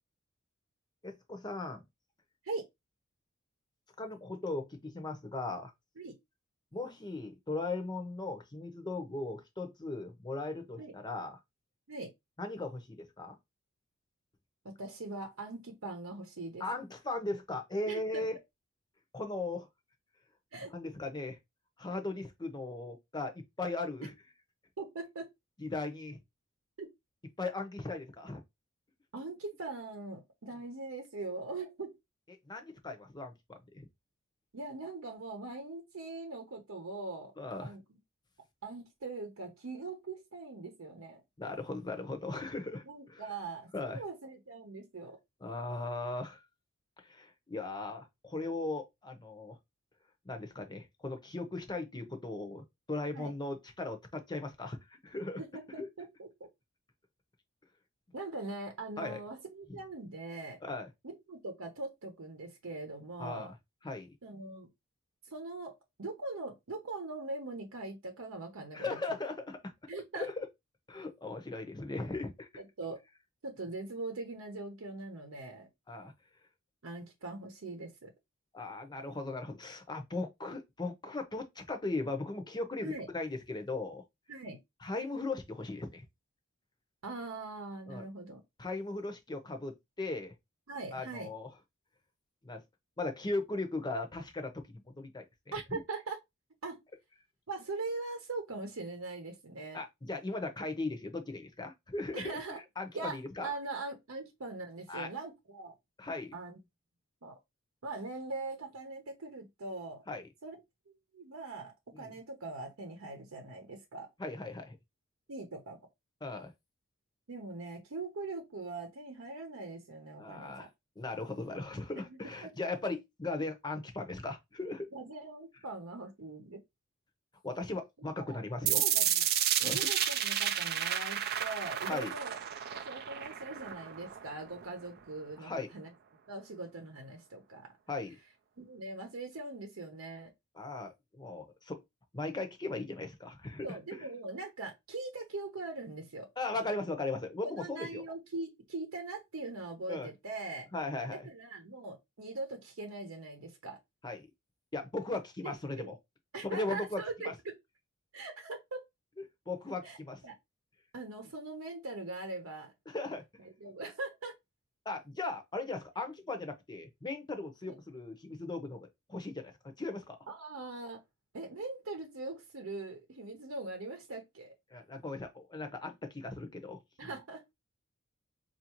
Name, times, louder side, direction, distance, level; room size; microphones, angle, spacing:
voice 1, 1.0-1.8 4.0-5.7 6.7-11.4 12.4-13.4 16.6-18.4 19.1-19.7 20.7-21.4 21.8-24.1 25.6-26.2 27.4-28.4 32.5-33.9 37.4-37.7 41.4-43.3 43.7-44.0 45.4-46.4 47.0-49.6 50.2-55.4 55.8-55.9 59.0-59.2 59.7-59.8 60.6-60.9 63.2-63.5 63.8-64.1 68.7-69.7 70.1-70.5 70.9-72.6 75.9-76.1 78.5-84.0 84.8-86.0 87.9-88.0 88.6-90.3 90.9-91.5 92.4-92.6 93.0-95.2 95.7-95.8 99.7-102.4 102.8-103.5 104.9-105.1 106.0-106.3 110.1-110.3 111.9-112.1 114.2-114.8 116.2-116.5 120.2-120.7 121.0-124.9 127.4-128.8 129.6-129.9 131.9-132.1 135.4-135.7 137.9-138.2 140.5-141.8 142.1-143.8 146.4-148.0 149.9-150.1 150.7-151.3 154.0-154.3 154.7-155.9 156.4-157.3 159.5-160.2 162.9-163.2 164.9-170.2 174.7-177.2, left 2 dB, 20° left, 0.7 m, -38 dB
voice 2, 14.6-16.7 17.9-18.2 20.5-20.7 24.8-25.3 29.1-31.9 34.5-37.3 37.6-37.8 38.6-41.2 42.8-45.2 53.1-53.3 55.4-56.5 58.1-60.6 61.0-63.5 64.2-64.7 65.3-69.0 69.9-70.3 72.6-73.0 73.4-75.7 76.8-78.1 82.8-83.1 84.3-84.6 87.0-88.4 90.7-91.3 95.5-96.2 96.6-96.8 97.5-99.8 102.1-102.6 102.9-103.2 103.4-105.7 106.3-106.6 107.2-107.4 107.8-110.0 110.4-110.6 110.9-114.1 115.3-115.8 117.3-120.7 122.1-122.5 124.9-126.6 128.2-128.4 128.7-129.2 129.6-132.4 132.7-135.9 136.3-137.7 138.6-140.3 143.6-146.3 147.4-150.7 151.1-153.8 155.4-155.9 156.3-157.5 158.1-158.8 159.8-160.0 160.2-160.3 160.9-162.7 163.6-164.3 167.6-167.7 170.3-171.0 171.3-174.5 177.0-177.4, right 3 dB, 80° right, 0.8 m, -41 dB
sound 1, 128.7-134.6, right 10 dB, 50° right, 0.4 m, -31 dB
4.5 x 2.5 x 2.9 m
head